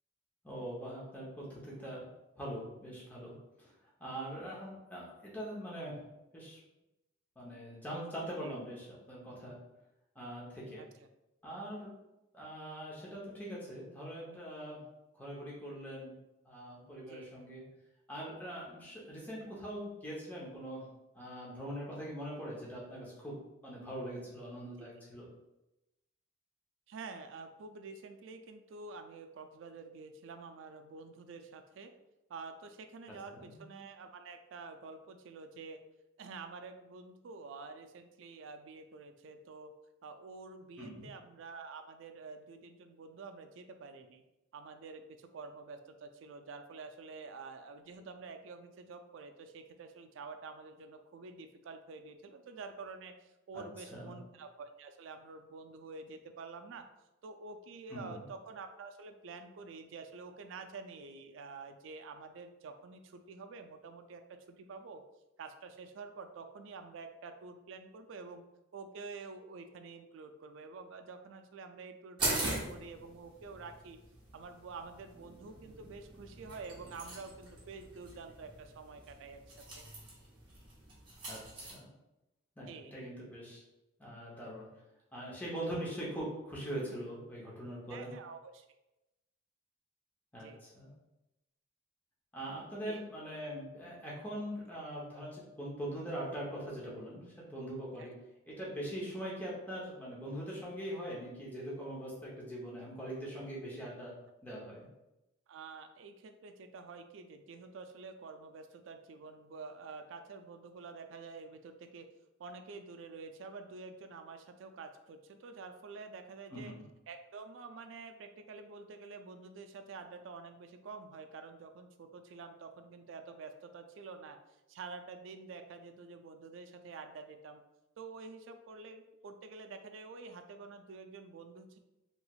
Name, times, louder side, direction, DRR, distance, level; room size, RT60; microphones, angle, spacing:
voice 1, 0.4-2.1 2.4-3.7 4.0-6.0 6.3-6.6 7.4-9.6 10.1-10.9 11.4-11.9 12.3-14.8 15.1-16.2 16.5-17.6 18.1-20.9 21.1-25.3 33.3-33.6 40.8-41.0 53.5-53.6 53.9-54.2 57.9-58.2 81.3-81.8 82.6-83.6 84.0-84.8 85.1-88.1 90.3-90.9 92.3-98.2 98.5-104.2 104.4-104.9 116.5-116.8, equal, 10° left, -6 dB, 0.8 m, -42 dB
voice 2, 10.8-11.1 17.1-17.3 24.8-24.9 26.9-31.9 32.3-35.8 36.2-39.7 40.0-44.2 44.5-56.9 57.2-65.0 65.4-68.4 68.7-74.0 74.3-79.9 82.7-83.0 87.9-88.7 90.4-90.6 92.8-93.0 98.0-98.1 105.5-112.1 112.4-116.7 117.1-124.4 124.7-127.6 128.0-131.8, right 4 dB, 75° right, 7 dB, 0.3 m, -48 dB
sound 1, 72.2-81.7, right 2 dB, 25° right, 0.9 m, -42 dB
3.1 x 2.9 x 2.3 m, 0.95 s
head